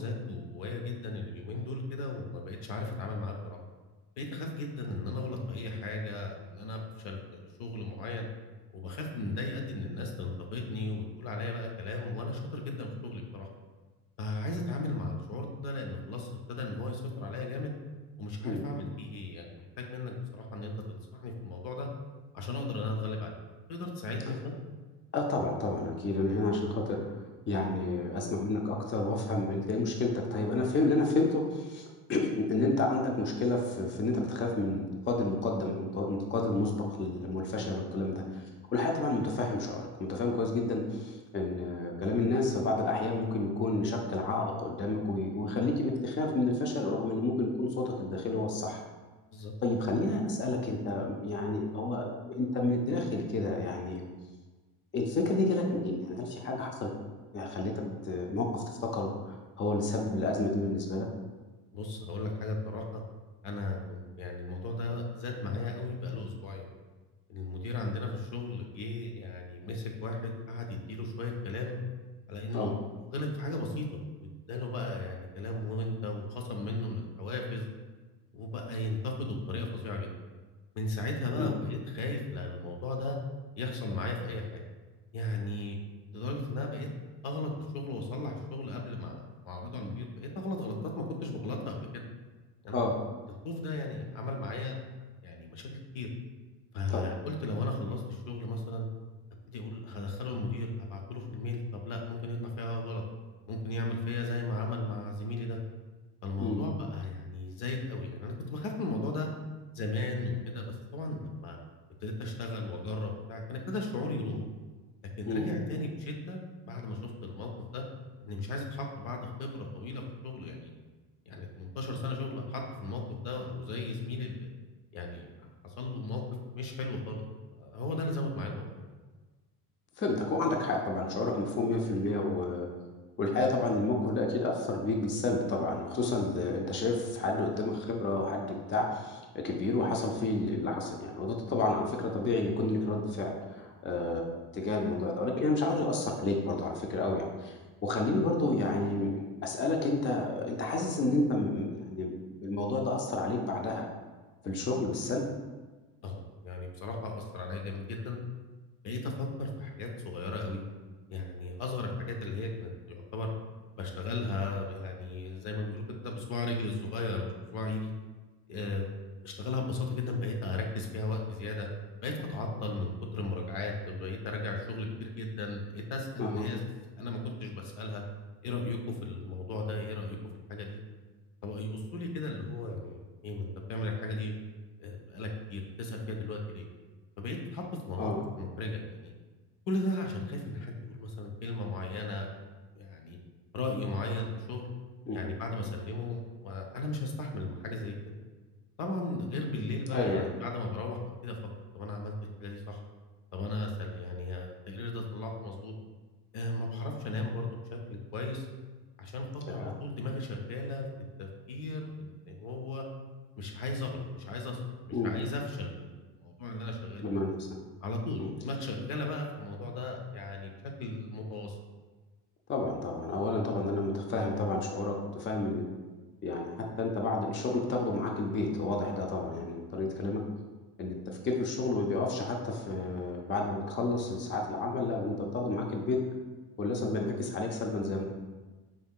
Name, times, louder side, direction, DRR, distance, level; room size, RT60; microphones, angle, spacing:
voice 1, 0.0-3.6 4.2-8.3 8.7-13.5 14.2-17.7 18.2-21.9 22.3-23.4 23.7-24.5 49.3-49.5 61.7-63.0 63.4-66.7 67.3-71.8 72.3-77.7 78.3-80.1 80.7-83.2 83.6-84.6 85.1-85.8 86.1-86.9 87.2-92.0 92.6-92.8 93.4-94.8 95.2-96.1 96.7-98.9 99.5-103.0 103.5-105.6 106.2-109.3 109.7-111.6 112.0-114.4 115.2-116.4 116.6-117.8 118.2-120.7 121.3-124.5 124.9-126.2 126.5-127.2 127.6-128.8 156.0-158.2 158.8-160.6 161.1-163.3 163.8-167.9 168.5-168.9 169.2-171.7 172.0-176.6 177.0-178.0 178.4-180.2 180.5-180.8 181.4-184.3 184.8-186.6 187.2-188.1 188.4-189.2 189.7-192.3 192.7-193.2 193.5-194.7 195.1-198.1 198.8-201.4 201.7-202.1 202.4-202.8 203.3-205.7 206.3-208.5 209.0-210.9 211.2-212.9 213.4-214.6 214.8-215.9 216.2-217.0 217.8-221.6, left 2 dB, 65° left, 2 dB, 0.9 m, -36 dB
voice 2, 25.1-27.0 27.5-38.4 38.7-48.8 49.6-54.0 54.9-56.9 57.3-57.7 58.0-59.1 59.6-61.1 72.5-72.7 81.3-81.5 92.7-92.9 96.9-97.1 106.4-106.6 115.3-115.5 130.0-132.7 133.2-139.2 139.4-147.5 147.8-153.9 154.4-155.3 176.2-176.4 188.0-188.2 195.1-195.2 199.9-200.3 209.5-209.7 214.9-215.1 217.0-217.5 218.2-218.3 222.5-225.7 226.2-230.2 230.8-236.0 236.6-238.0, left 2 dB, 25° left, 1 dB, 0.6 m, -30 dB
5.3 x 3.4 x 2.4 m, 1.3 s
hypercardioid pair, 70°, 45 cm